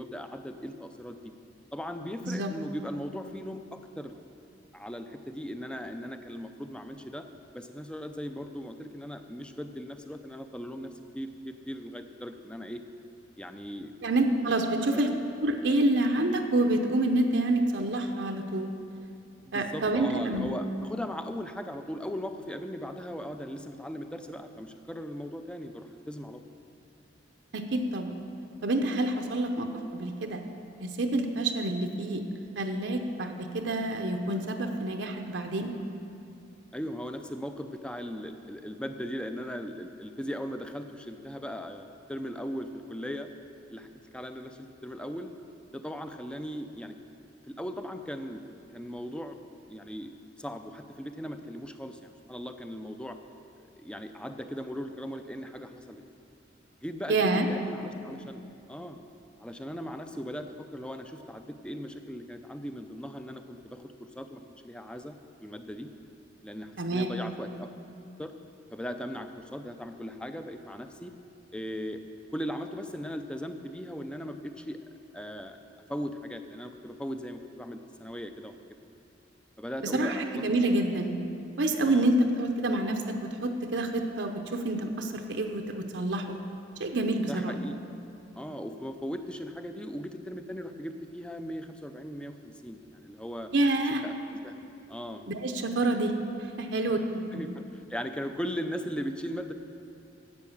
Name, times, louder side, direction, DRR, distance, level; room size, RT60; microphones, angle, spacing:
voice 1, 0.0-1.3 1.7-4.2 4.7-7.3 7.5-12.8 13.4-13.9 14.8-15.1 19.4-26.4 36.7-43.3 43.7-43.9 44.1-45.3 45.7-47.0 47.4-48.4 48.7-49.4 49.7-50.1 50.4-53.2 53.7-56.0 56.8-58.4 58.7-59.0 59.4-65.1 65.4-65.9 66.4-67.7 68.2-68.3 68.7-71.1 71.5-72.0 72.3-74.8 75.1-75.6 75.9-78.5 79.6-80.4 81.8-82.1 87.3-87.8 88.3-93.5 93.8-94.5 94.9-95.3 97.3-97.6 97.9-99.5, equal, 5° left, 7 dB, 0.5 m, -38 dB
voice 2, 14.0-15.1 15.4-18.7 19.5-20.5 27.5-28.1 28.6-29.7 29.9-30.4 30.8-32.2 32.5-35.7 57.1-57.5 66.8-67.1 79.9-81.2 81.6-83.1 83.4-86.4 86.8-87.5 93.5-94.0 95.3-96.1 96.6-97.3, right 2 dB, 65° right, 4 dB, 0.8 m, -27 dB
10.5 x 7.7 x 7.1 m, 2.6 s
head